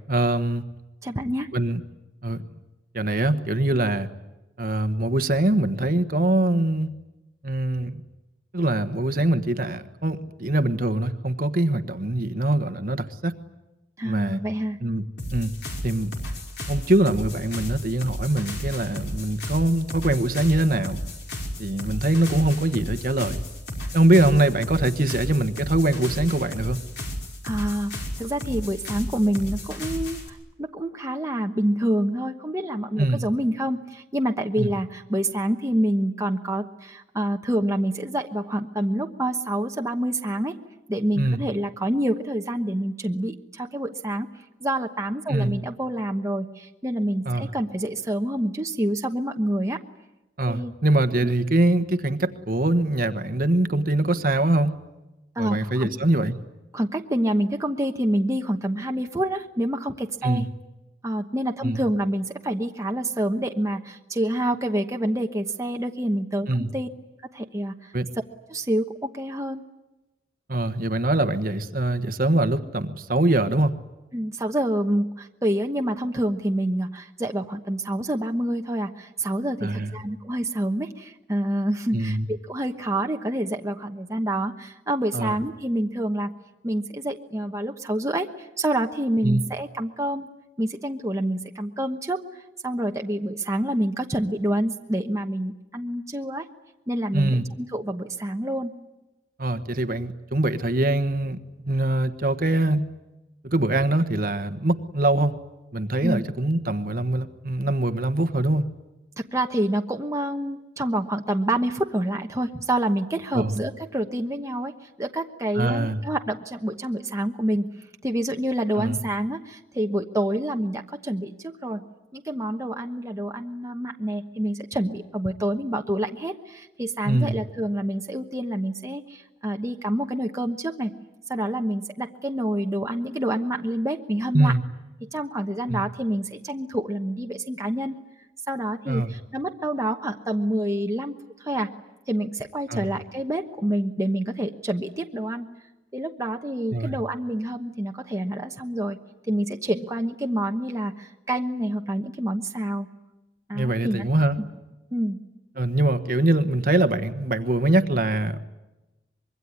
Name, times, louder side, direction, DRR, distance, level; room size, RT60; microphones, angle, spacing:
voice 1, 0.1-0.6 1.5-1.8 2.2-2.4 2.9-4.1 4.6-6.9 7.4-8.0 8.5-13.3 14.0-14.4 14.8-15.0 15.3-15.5 15.8-16.1 16.7-21.0 21.6-23.4 23.9-26.8 33.0-33.2 34.6-34.7 41.2-41.4 45.3-45.6 47.3-47.5 50.4-54.7 55.4-56.4 60.2-60.5 61.6-61.8 66.5-66.7 67.9-68.0 70.5-73.7 79.6-79.9 81.9-82.3 85.1-85.4 89.2-89.4 97.1-97.4 99.4-101.4 101.6-102.8 103.4-105.3 105.7-108.6 113.3-113.5 115.5-116.0 118.8-119.0 127.0-127.4 134.3-134.6 135.7-135.8 138.9-139.1 142.7-142.9 146.7-147.0 153.5-154.4 155.6-158.4, right 1 dB, 50° right, 9 dB, 1.2 m, -23 dB
voice 2, 1.0-1.5 14.0-14.8 27.4-27.9 28.2-40.6 40.9-49.8 50.5-50.7 51.2-51.3 55.3-55.9 56.7-60.5 61.0-66.9 67.3-67.9 68.5-69.6 74.1-86.3 86.6-90.3 90.6-92.2 92.6-96.5 96.9-98.7 106.0-106.2 109.2-114.7 115.0-117.7 118.0-121.8 122.1-130.9 131.3-134.5 135.1-138.0 138.5-141.7 142.1-145.5 145.9-149.0 149.3-152.9 153.5-154.1 154.9-155.2, right 1 dB, 15° right, 3 dB, 1.1 m, -27 dB
sound 1, 15.2-30.3, equal, 65° left, 5.5 m, -33 dB
25.0 x 22.5 x 9.7 m, 1.0 s
head